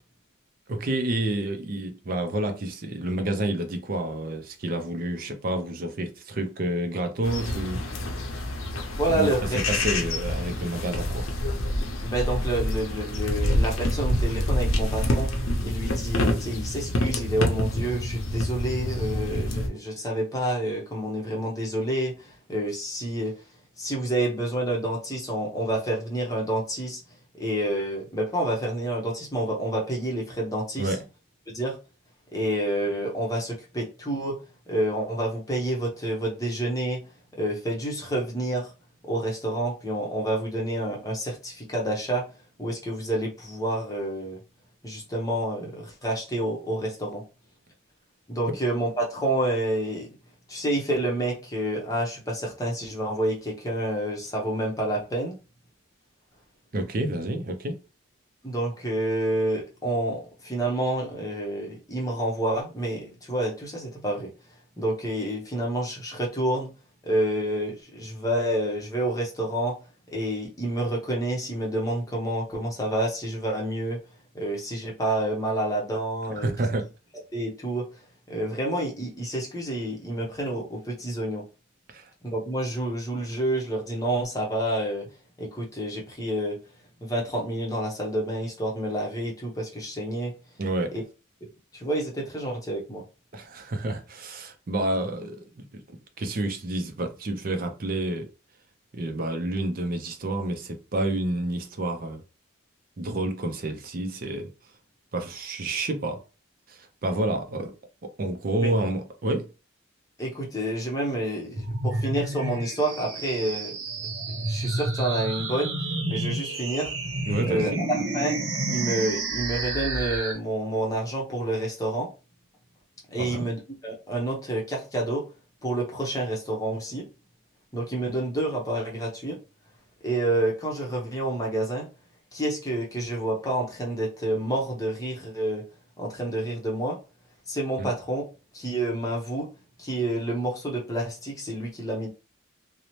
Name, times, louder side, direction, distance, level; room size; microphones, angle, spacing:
voice 1, 0.7-7.9 9.1-9.3 9.5-11.3 30.8-31.0 56.7-57.8 76.4-76.9 81.9-82.1 90.6-91.0 93.3-95.6 96.2-98.3 98.9-102.2 103.0-104.5 105.1-106.2 106.7-107.7 108.0-109.5 117.3-117.8 123.2-123.5 137.8-137.9, right 1 dB, 45° right, 0.5 m, -29 dB
sound 1, 7.2-19.7, left 1 dB, 75° left, 0.6 m, -27 dB
voice 2, 9.0-9.6 12.0-15.3 15.6-23.3 23.8-27.0 27.4-31.0 31.5-31.8 32.3-34.3 34.7-37.0 37.4-38.7 39.0-42.2 42.6-44.4 44.8-47.2 48.3-50.1 50.5-55.3 58.4-64.3 64.8-66.7 67.0-69.8 70.1-74.0 74.3-76.5 77.3-77.9 78.3-81.4 82.3-85.1 85.4-86.6 87.0-90.3 90.9-91.0 91.7-93.0 108.6-108.7 110.2-113.7 114.5-115.7 116.1-116.9 117.5-117.7 118.1-118.4 118.7-122.1 123.1-125.2 125.6-127.0 127.7-129.4 130.0-131.9 132.3-135.6 136.0-137.0 137.5-138.2 138.5-139.5 139.8-142.1, right 1 dB, 15° left, 0.7 m, -28 dB
sound 2, 111.5-120.3, right 2 dB, 70° right, 0.8 m, -30 dB
2.7 x 2.0 x 2.9 m
head